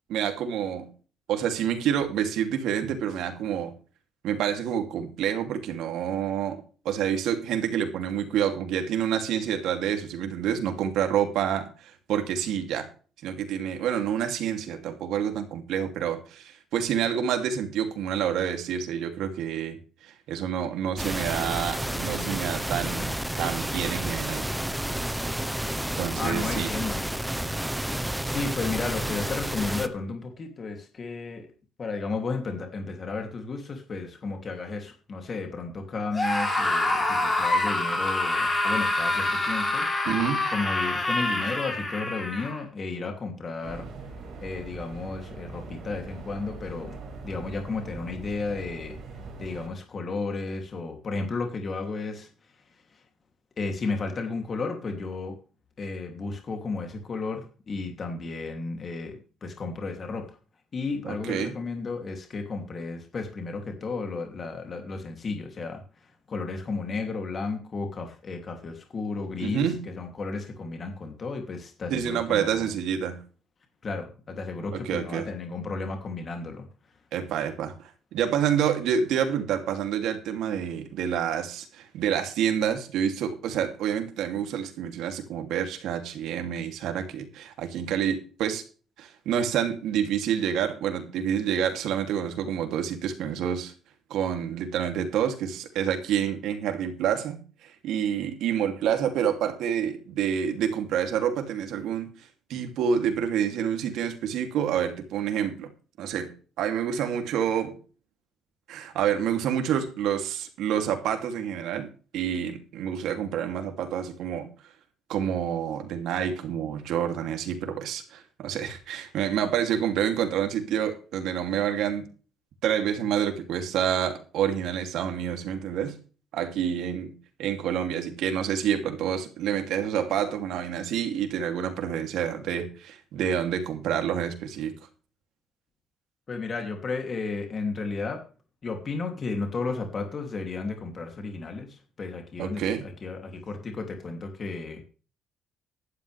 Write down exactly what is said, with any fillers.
me da como, o sea, sí me quiero vestir diferente, pero me da como, me parece como complejo porque no, o sea, he visto gente que le pone muy cuidado, como que ya tiene una ciencia detrás de eso, ¿sí me entendés? No compra ropa porque sí, ya, sino que tiene, bueno, no una ciencia, tampoco algo tan complejo, pero pues tiene algo más de sentido común a la hora de vestirse y yo creo que eso no, no se me da, no se me da tan, tan bien en general. Ah, Entonces, no sí. entiendo. Sí, pues mira, lo que yo te recomiendo de pronto un poquito es que para, digamos, vos empenta- empezar a ver tus gustos, pues como que hagas eso. No sé, de pronto cada mes, eh, si te queda algo de dinero, o bueno, cada cierto tiempo, Ujú. como ir con el dinero así todo reunido e ir a comprar, eh, digamos, eh, ropita de vez en cuando, pero digamos ya como tener una idea de, de, digamos, colores o, por ejemplo, lo que yo hago es eh, si me falta algún color, pues yo eh, busco como ese color y también eh, pues compro esa ropa. Y algo Ok. que te recomiendo es que compres, pues primero que todo, lo, la- la- lo sencillo, o sea, colores como negro, blanco, caf- eh, café oscuro, gris, Ujú. que son colores que combinan con todo y pues te Sí, sí, aseguro una que paleta no, sencillita. claro, te aseguro que Ok, pues no ok. vas a tener ningún problema combinándolo. Epa, epa. Ya pasando, yo te iba a preguntar, pasando ya el tema de, de las, de las tiendas, yo he visto, o sea, obviamente también me gustan las que mencionaste como Bershka, H y M y Zara, que aquí en Cali, pues, no es tan difícil llegar, bueno, difícil llegar, solamente conozco como dos sitios con esos, con literalmente todos, que es, es aquí en, en Jardín Plaza y, y Mall Plaza, pero aparte de, de, de comprar esa ropa, ¿tenés algún tipo de preferencia en un sitio en específico? A ver, te pongo un ejemplo. No sé, a mí me gusta mucho, a ver, me gustan mucho los, los, los zapatos en general y me gustaría comprar más zapatos así como, como de Nike, como Jordan y así, pero pues, no sé, me, me ha parecido complejo encontrar un sitio donde no me valgan tres veces más de lo que cuesta original en Estados Unidos, ¿sí me entendés? Aquí en, en Colombia, así que no sé si de pronto vos le metes esos zapatos, una vaina así y tenés alguna preferencia de dónde, de dónde comprarlos en específico. Pues mira, yo pre- eh, en realidad yo opino que no todos los zapatos deberían de comprarse originales. Pues aquí donde Ok. es- aquí aquí cortico te cuento que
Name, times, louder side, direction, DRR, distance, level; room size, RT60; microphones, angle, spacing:
voice 1, 0.1-0.9 1.3-3.7 4.2-12.9 13.2-19.8 20.0-23.1 23.4-24.4 26.0-26.7 40.0-40.5 61.0-61.5 69.4-69.8 71.9-73.2 74.7-75.3 77.1-88.6 89.0-93.7 94.1-102.1 102.5-105.7 106.0-107.8 108.7-114.5 115.1-122.1 122.6-126.0 126.3-134.7 142.4-142.9, right 9 dB, 75° right, 5 dB, 2.9 m, -28 dB
sound 1, 21.0-29.9, right 1 dB, 5° right, 1.0 m, -30 dB
voice 2, 26.2-27.0 28.2-31.5 31.8-39.9 40.5-43.9 44.4-49.0 49.4-52.3 53.6-55.4 55.8-60.3 60.7-65.8 66.3-72.8 73.8-76.7 136.3-138.2 138.6-144.8, left 3 dB, 30° left, 4 dB, 3.0 m, -33 dB
Screaming, 36.1-42.6, left 2 dB, 15° left, 3.5 m, -26 dB
sound 2, 43.6-49.7, right 4 dB, 50° right, 5.1 m, -42 dB
15.5 x 11.5 x 3.5 m, 0.37 s
cardioid pair, 150°, 0 cm